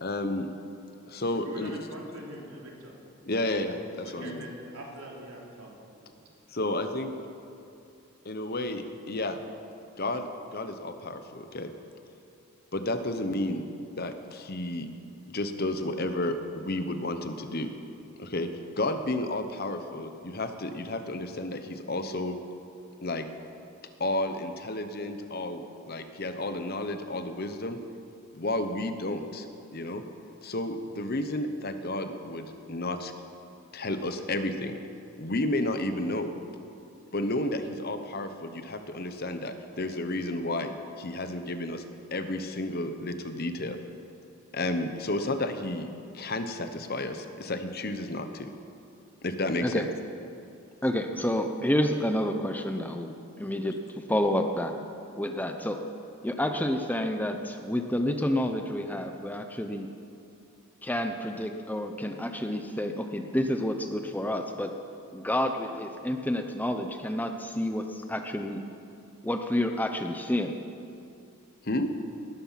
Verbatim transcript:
Um, so in, yeah, yeah, yeah, that's what. So I think, in a way, yeah, God, God is all powerful, okay, but that doesn't mean that He just does whatever we would want Him to do, okay. God being all powerful, you have to, you'd have to understand that He's also like all intelligent, all like He has all the knowledge, all the wisdom, while we don't, you know. So the reason that God would not tell us everything, we may not even know. But knowing that He's all powerful, you'd have to understand that there's a reason why He hasn't given us every single little detail. Um, so it's not that He can't satisfy us, it's that He chooses not to, if that makes okay. sense. Okay, so here's another question that will immediately follow up that with that. So you're actually saying that with the little knowledge we have, we actually can predict or can actually say, okay, this is what's good for us, but God with His infinite knowledge cannot see what's actually, what we're actually seeing. Hmm?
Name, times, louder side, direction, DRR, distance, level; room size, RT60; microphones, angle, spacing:
voice 1, 0.0-0.5 1.1-1.9 3.2-4.5 6.5-7.1 8.2-9.4 10.0-11.7 12.7-13.6 14.0-14.9 15.3-17.7 18.2-18.5 18.8-22.4 23.0-23.3 24.0-27.8 28.3-29.4 29.7-30.0 30.4-33.1 33.7-34.8 35.2-36.3 37.1-41.8 42.1-43.8 44.5-45.9 46.1-48.5 49.2-49.9 71.6-71.9, left 1 dB, 45° left, 8 dB, 1.0 m, -32 dB
voice 2, 1.3-3.0 4.0-6.1, right 1 dB, 85° right, -2 dB, 3.4 m, -43 dB
voice 3, 50.8-53.8 54.1-54.7 55.2-55.8 56.2-59.9 60.8-64.7 65.1-68.6 69.2-70.5, left 1 dB, 5° left, 5 dB, 0.7 m, -29 dB
19.0 x 13.0 x 5.8 m, 2.6 s
head